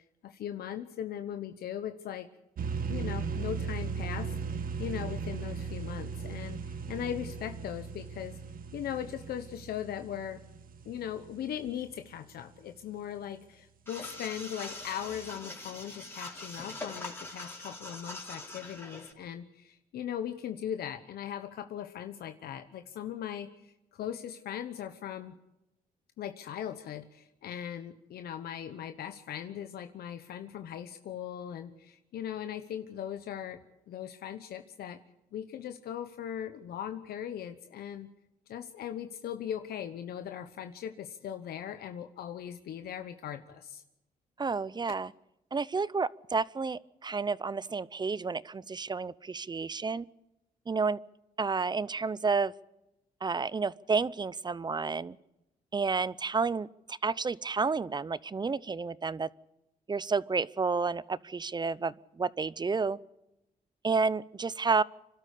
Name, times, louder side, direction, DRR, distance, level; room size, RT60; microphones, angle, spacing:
voice 1, 0.2-2.3 2.9-8.4 8.7-10.4 10.8-25.3 26.2-35.0 35.3-38.1 38.5-43.8, left 10 dB, 80° left, 8 dB, 1.1 m, -39 dB
sound 1, 2.6-12.1, right 5 dB, 60° right, 1.6 m, -37 dB
sound 2, 13.9-19.1, left 2 dB, 15° left, 4.4 m, -43 dB
voice 2, 44.4-45.1 45.5-50.1 50.7-51.0 51.4-52.5 53.2-55.1 55.7-59.3 59.9-63.0 63.8-64.8, right 4 dB, 25° right, 20 dB, 0.7 m, -30 dB
26.5 x 12.5 x 8.4 m, 0.90 s
cardioid pair, 85°, 16 cm